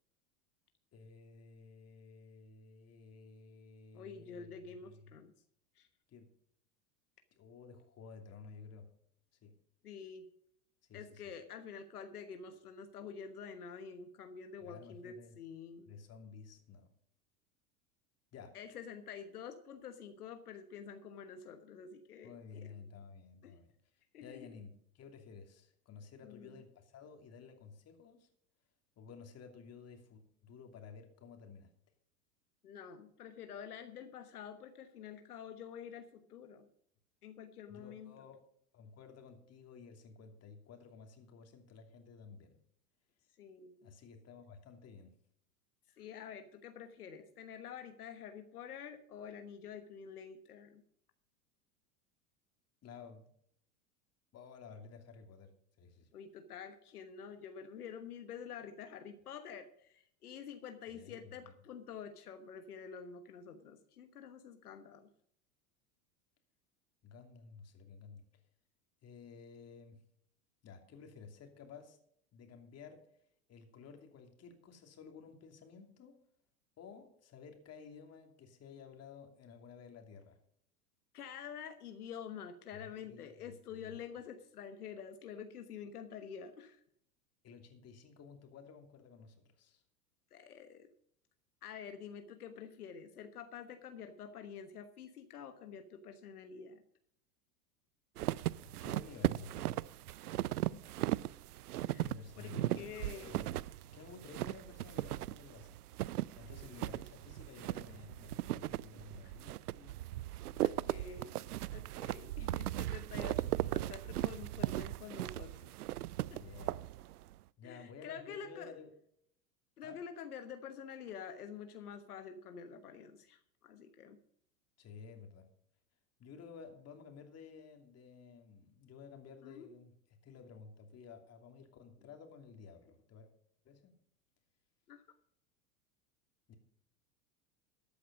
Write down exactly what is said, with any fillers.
Oye, yo el de Game of Eh, Thrones. que, oh, de Juego de Tronos, yo creo. Sí, Sí, sí, es sí, sí. que al final el de Game of Thrones no está huyendo de nada y en cambio en The Claro, Walking Dead imagínate, sí. de zombies, no. Ya, El sesenta y dos punto cinco per- piensan como nosotros, así muy que bien, bien. está bien, está bien. Ya, Janine, ¿qué prefieres? ¿Conocer a tu yo del Mm, pasado y darle consejos? ¿O conocer a tu yo del futuro para ver cómo terminaste? No, prefiero el del pasado porque al fin y al cabo yo voy a ir al futuro en cualquier momento. Yo concuerdo contigo y el cincuenta y cuatro coma cinco por ciento de la gente también. Sí. Así que estamos bastante bien. Sí, a ver, ¿tú qué prefieres? ¿Tener la varita de Harry Potter o el anillo de Green Lantern? La, oh, la barrita de Harry Potter. Sí, sí, sí. Uy, total, ¿quién no? Yo prefiero mil veces la varita de Harry Potter. Y cincuenta y siete Sí. punto ocho prefiere lo mismo que nosotros. ¿Quién carajos es Gandalf? Gandalf, no sé lo que es Gandalf. Eh, ya, ¿qué prefieres? ¿Ser capaz de cambiar el color de cualquier cosa solo con un pensamiento? ¿O saber cada idioma que se haya hablado en alguna vez en la Tierra? Cada idioma, claramente. Sí, Estudio sí. lenguas extranjeras, claro que sí, me encantaría. El ochenta y cinco punto cuatro concuerda con nosotros. Eh, a ver, dime tú qué prefieres, ¿ser capaz de cambiar tu apariencia física o cambiar tu personalidad? Uy, mi personalidad. Porque, Es que me gustaría cambiar mi personalidad, ¿sabes qué pasa? Entonces mi apariencia física yo creo que me, me afectaría porque tengo nariz y... ok, ok, el setenta y ocho punto cuatro concuerdan con nosotros. Bien. Ya, voy a Creo que, cambiar la, yo de... creo que ¿Ah? la cambiar de personalidad es mucho más fácil que cambiar de apariencia, así que, Sí, es verdad. Yo creo que va- vamos a cambiar de, de- Yo voy a cambiar ¿mm? de estilo de pregunta. Fui a, a- vamos a ir con trato con el diablo. ¿Te parece? Ajá.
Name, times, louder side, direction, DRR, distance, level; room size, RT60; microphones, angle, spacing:
voice 1, 0.9-5.0 6.1-6.3 7.4-8.9 9.4-9.5 10.9-11.2 14.6-15.4 15.9-16.9 18.3-18.5 22.2-23.7 24.2-28.3 29.0-31.7 37.7-38.4 38.7-42.6 43.8-45.1 52.8-53.2 54.3-55.5 55.8-56.1 60.9-61.5 67.0-68.2 69.0-70.0 70.6-72.0 72.3-73.1 73.5-76.2 76.8-80.4 82.7-84.0 87.4-89.8 98.6-99.9 100.3-100.5 101.9-103.6 103.9-105.7 106.3-110.0 110.5-110.9 112.4-112.6 116.4-116.8 117.6-118.9 119.8-120.0 124.8-125.5 126.2-133.3 133.6-133.9 136.5-136.6, left 5 dB, 35° left, 5 dB, 2.8 m, -53 dB
voice 2, 3.9-5.3 5.7-5.9 9.8-10.3 10.9-15.9 18.5-22.8 23.4-23.6 24.1-24.5 26.2-26.6 32.6-36.7 37.2-38.2 43.4-43.9 45.9-50.8 56.1-65.1 81.1-86.8 90.3-90.9 91.6-96.8 100.7-100.8 101.8-102.1 102.4-103.4 106.6-106.7 109.2-109.3 110.6-111.4 111.7-115.7 116.3-116.4 117.6-118.8 119.8-124.2 129.4-129.7 134.9-135.1, left 7 dB, 85° left, 8 dB, 1.3 m, -48 dB
sound 1, 98.2-117.3, right 15 dB, 85° right, 0.5 m, -38 dB
13.5 x 8.6 x 5.2 m, 0.67 s
hypercardioid pair, 95°, 44 cm